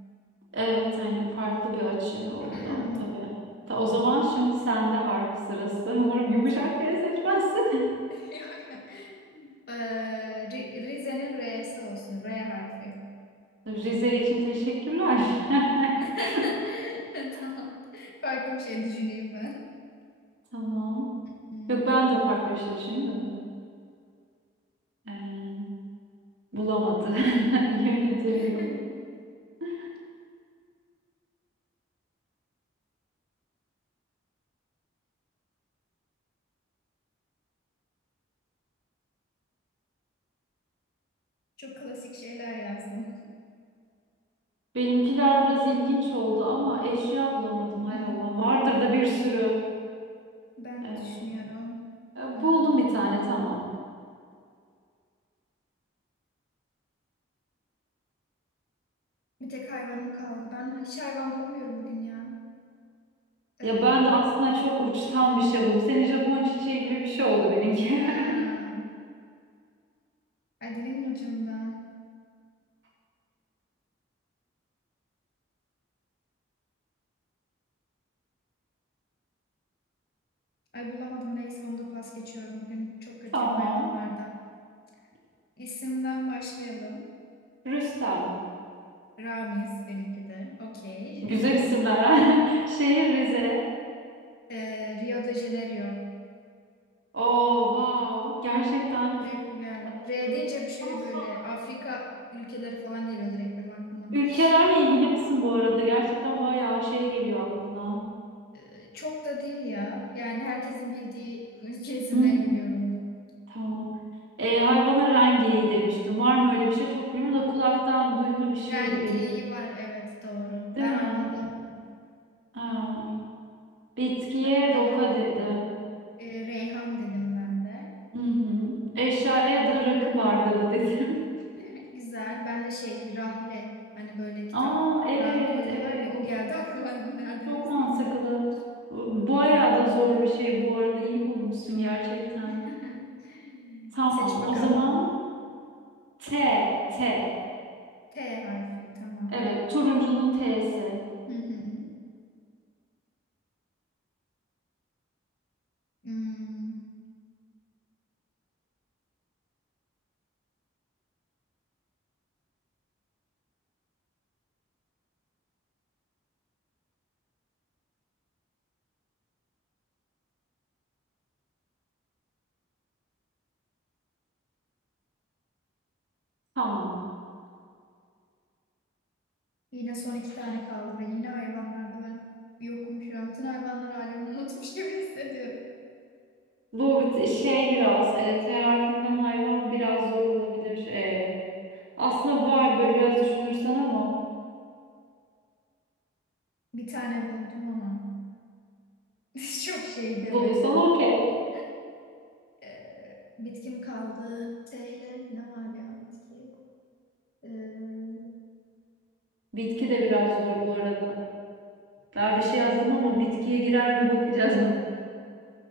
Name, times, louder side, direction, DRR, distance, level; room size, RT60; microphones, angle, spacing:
voice 1, 0.5-3.3 3.7-7.9 13.7-16.5 20.5-21.1 21.7-23.3 25.1-25.7 26.5-28.6 29.6-29.9 44.7-49.5 50.8-51.1 52.2-53.6 63.6-68.4 83.3-83.9 87.6-88.3 91.2-93.6 97.1-99.2 100.9-101.2 104.1-108.0 112.1-112.4 113.5-113.9 114.4-119.3 120.7-121.2 122.5-123.1 124.0-125.7 128.1-131.2 134.5-136.1 137.5-138.4 138.9-142.6 143.9-145.1 146.2-147.2 149.3-151.0 176.6-176.9 186.7-191.3 192.0-194.1 200.2-201.2 209.5-211.2 212.1-214.7, right 1 dB, 75° right, -3 dB, 3.1 m, -25 dB
voice 2, 2.4-3.2 8.1-13.0 16.0-19.6 21.5-22.0 28.3-29.0 41.6-43.2 47.9-48.4 50.6-51.9 52.3-52.9 59.4-62.4 63.6-64.1 67.8-68.9 70.6-71.8 80.7-84.4 85.6-87.1 89.2-91.5 93.1-93.3 94.5-96.1 99.2-104.5 108.5-113.1 118.7-121.8 124.4-125.3 126.2-127.9 131.5-134.8 135.1-138.1 142.5-145.0 148.1-149.5 151.3-151.9 156.0-156.8 179.7-182.3 182.6-185.6 192.6-192.8 196.7-198.1 199.3-200.8 201.5-201.6 202.6-206.5 207.4-208.3, left 1 dB, 50° left, 0 dB, 2.1 m, -35 dB
15.0 x 7.3 x 6.0 m, 2.1 s
head